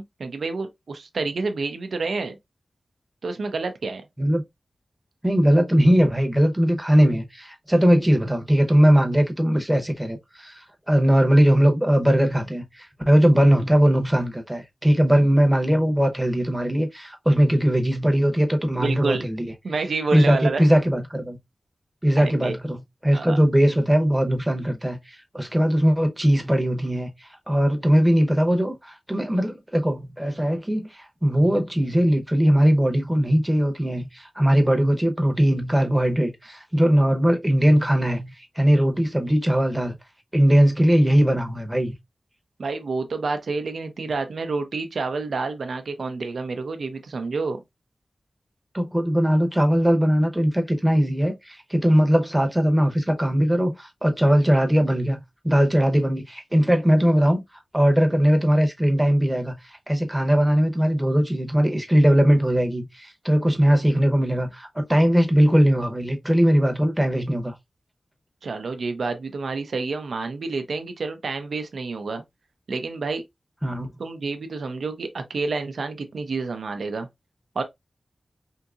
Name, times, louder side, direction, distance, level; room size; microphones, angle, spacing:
voice 1, 0.0-2.4 3.2-4.0 18.8-19.2 19.6-20.7 22.2-22.5 23.1-23.4 42.6-47.6 68.4-72.2 72.7-73.2 74.0-77.1 77.6-77.7, right 3 dB, 80° right, 0.5 m, -29 dB
voice 2, 5.2-19.5 20.1-21.4 22.0-27.1 27.5-39.9 40.3-41.9 48.7-55.2 55.4-57.4 57.7-59.6 59.9-67.5 73.6-73.9, equal, 5° right, 0.7 m, -20 dB
3.6 x 2.8 x 2.3 m
wide cardioid pair, 110°, 0 cm